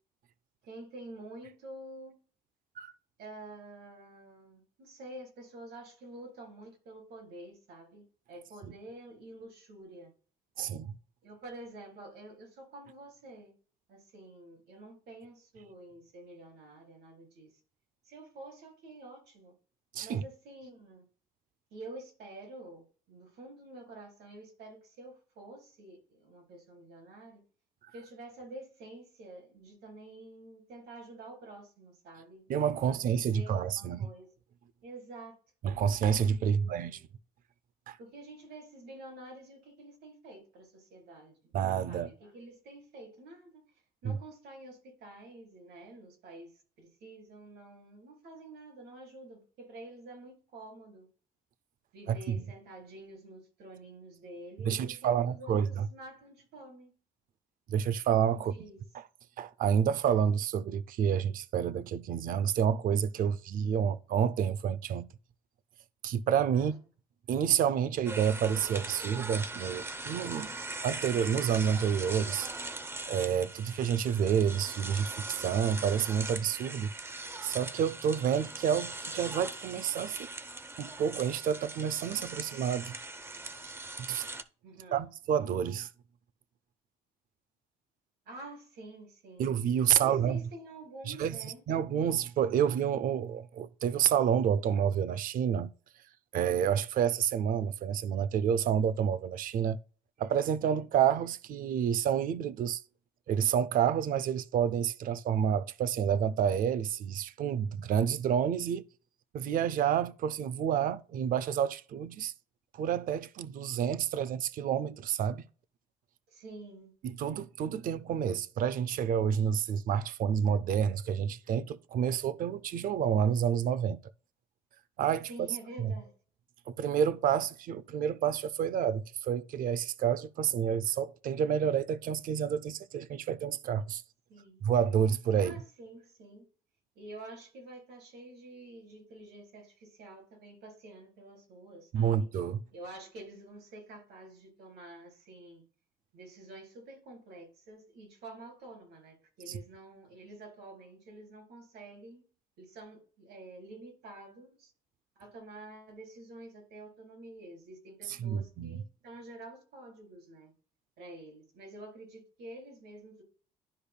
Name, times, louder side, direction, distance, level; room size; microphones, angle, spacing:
voice 1, 0.7-2.1 3.2-10.1 11.2-13.5 13.9-17.5 18.0-19.5 20.0-21.0 21.7-27.4 27.9-32.5 32.9-34.3 34.8-35.4 36.4-37.1 38.0-41.3 41.9-43.6 44.0-51.1 51.9-56.9 58.3-58.8 66.5-66.7 84.6-85.0 88.3-89.5 89.9-91.6 116.3-116.9 125.3-126.1 134.3-134.6 135.3-136.5 137.0-142.3 142.7-145.6 146.1-152.2 152.6-154.7 155.2-160.5 161.0-163.2, right 2 dB, 75° right, 4.0 m, -49 dB
voice 2, 10.6-11.0 19.9-20.2 27.8-27.9 32.5-34.1 35.6-37.1 37.9-38.0 41.5-42.1 44.0-44.2 52.1-52.4 54.6-55.9 57.7-58.5 59.4-65.1 66.0-66.7 67.3-70.6 70.8-72.5 73.1-76.9 77.4-80.3 80.8-82.9 84.0-84.2 84.9-85.9 89.4-90.4 91.1-95.7 96.3-99.8 100.2-102.8 103.3-108.8 109.3-112.3 112.7-115.4 117.0-124.0 125.0-125.9 126.7-134.0 134.6-135.6 141.9-142.6 149.5-149.6 158.1-158.8, right 8 dB, 55° right, 0.5 m, -29 dB
sound 1, 68.0-84.4, right 2 dB, 15° right, 0.6 m, -40 dB
12.0 x 5.0 x 2.2 m
cardioid pair, 110°, 17 cm